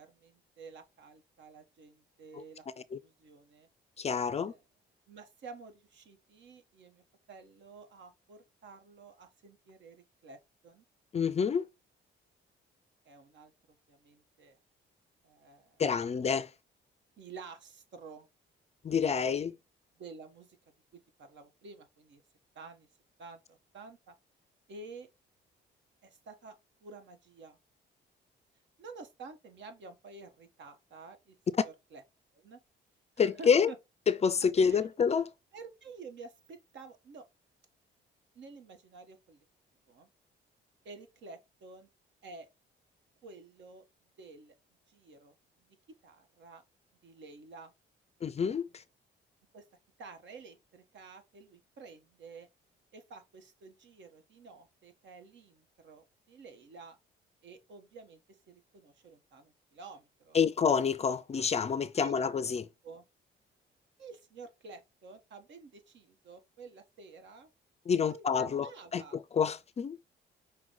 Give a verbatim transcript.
particolarmente la calca, la gente, la Okay, confusione, chiaro. ehm, ma siamo riusciti, io e mio fratello, a portarlo a sentire Eric Clapton Mh-mh. che è un altro ovviamente, ehm, Grande. pilastro Direi. della musica di cui ti parlavo prima, quindi setta anni, settanta, ottanta, e è stata pura magia. Nonostante mi abbia un po' irritata il signor Clapton Perché? Se posso chiedertelo. perché io mi aspettavo no, nell'immaginario collettivo Eric Clapton è quello del giro di chitarra di Layla. Mh-mh. Questa chitarra elettrica che lui prende e fa questo giro di note che è l'intro di Layla e ovviamente si riconosce lontano un È chilometro. iconico, diciamo, È mettiamola così. iconico. Il signor Clapton ha ben deciso quella sera Di che non non farlo, ecco bastava. qua.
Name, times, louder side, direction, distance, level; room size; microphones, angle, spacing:
voice 1, 0.0-3.7 4.4-4.6 5.1-10.8 13.0-13.5 13.9-14.6 15.2-15.8 17.2-18.3 20.0-20.5 21.2-22.2 22.5-22.9 23.2-24.1 24.7-25.1 26.0-26.5 26.8-27.6 28.8-31.3 31.6-32.0 32.3-32.6 33.2-33.8 34.6-34.8 35.5-37.2 38.3-39.4 39.9-40.1 40.8-41.9 42.2-42.5 43.2-43.8 44.2-44.5 44.9-45.7 46.0-46.6 47.0-47.7 49.5-49.6 50.0-52.5 52.9-57.0 57.4-60.4 61.9-62.6 62.8-63.0 64.0-67.5 67.9-69.2, right 4 dB, 65° right, 1.1 m, -51 dB
voice 2, 4.0-4.5 11.1-11.7 15.8-16.5 18.8-19.5 31.6-31.7 33.2-33.7 34.1-35.3 48.2-48.8 60.3-62.7 67.9-69.0 69.3-70.0, left 6 dB, 35° left, 0.4 m, -28 dB
5.9 x 2.2 x 3.8 m
cardioid pair, 90°, 20 cm